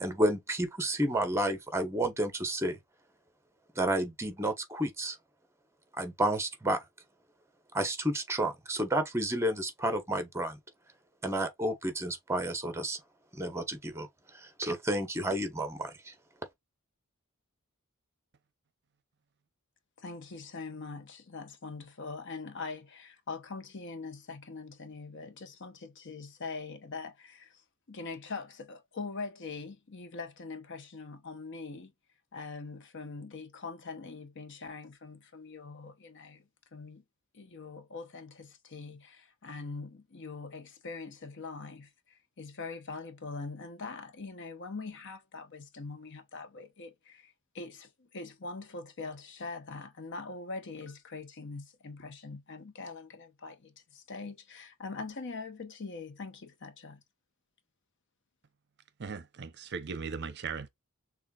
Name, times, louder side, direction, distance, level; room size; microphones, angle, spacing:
voice 1, 0.0-2.8 3.8-5.2 6.0-6.8 7.7-10.6 11.2-13.0 13.3-16.1, right 1 dB, 10° right, 1.0 m, -31 dB
voice 2, 20.0-27.6 27.9-31.9 32.3-36.4 36.7-37.0 37.3-57.0, left 4 dB, 60° left, 0.8 m, -43 dB
voice 3, 59.0-60.7, right 5 dB, 50° right, 0.6 m, -38 dB
6.5 x 2.4 x 2.3 m
head